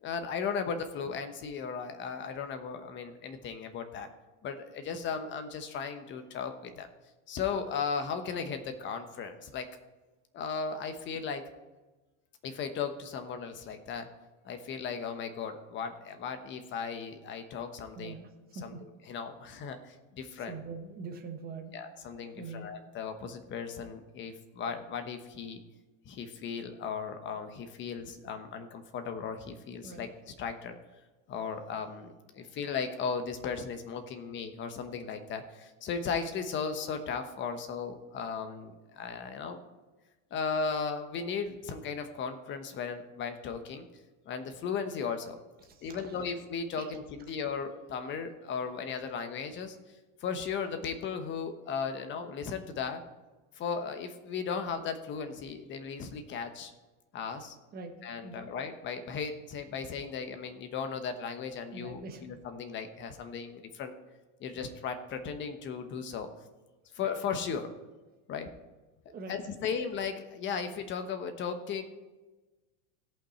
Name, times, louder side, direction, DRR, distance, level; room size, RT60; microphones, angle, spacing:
voice 1, 0.0-4.1 4.4-6.9 7.3-9.7 10.3-11.4 12.4-14.1 14.4-18.1 18.6-18.7 19.1-20.5 21.7-25.6 26.0-30.1 30.4-30.7 31.3-39.6 40.3-43.9 44.3-45.4 45.8-49.8 50.2-53.0 53.5-56.7 57.1-57.6 58.0-64.0 64.4-66.3 66.9-67.7 68.3-68.5 69.3-71.8, left 6 dB, 30° left, 7 dB, 1.0 m, -36 dB
voice 2, 17.9-18.8 20.5-21.8 22.4-22.7 29.8-30.1 32.3-32.5 45.6-46.2 46.8-47.0 57.7-57.9 58.2-58.5 61.7-62.2 69.1-69.6, right 4 dB, 25° right, 4 dB, 1.3 m, -44 dB
17.0 x 5.7 x 4.4 m, 1.2 s
supercardioid pair, 145°, 39 cm